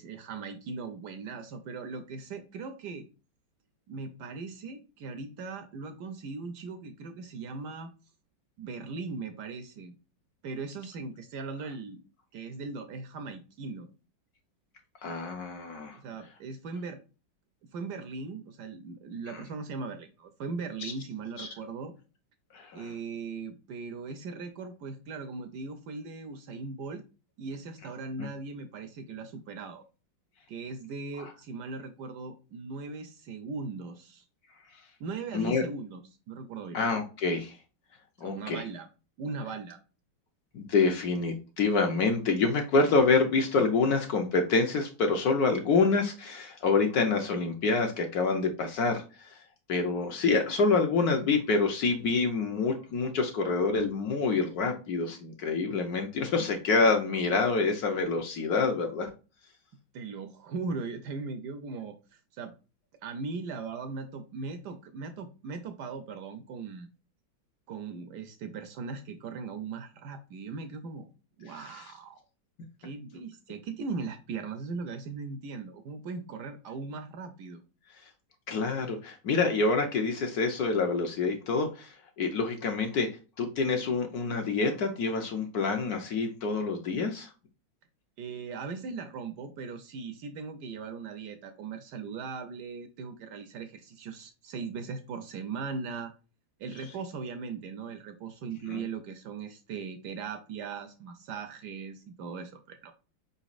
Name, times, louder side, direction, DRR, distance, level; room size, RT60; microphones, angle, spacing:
voice 1, 0.0-3.1 3.9-7.9 8.6-9.9 10.4-12.0 12.3-13.9 15.9-17.0 17.7-21.9 22.7-27.0 27.4-29.8 30.5-34.2 35.0-36.0 36.3-36.8 38.2-38.9 39.2-39.8 59.9-62.5 63.0-66.9 67.7-71.1 71.4-72.2 72.8-77.6 88.2-96.1 96.6-102.9, right 4 dB, 75° right, 8 dB, 1.0 m, -39 dB
voice 2, 15.0-16.0 20.8-20.9 21.4-21.5 22.5-22.9 31.2-31.3 35.3-35.6 36.7-37.6 38.2-38.6 40.5-49.4 49.7-59.1 71.6-71.8 78.5-83.1 83.4-87.3 98.7-98.8, left 4 dB, 65° left, 4 dB, 1.0 m, -27 dB
5.1 x 4.0 x 2.4 m, 0.32 s
omnidirectional pair, 2.1 m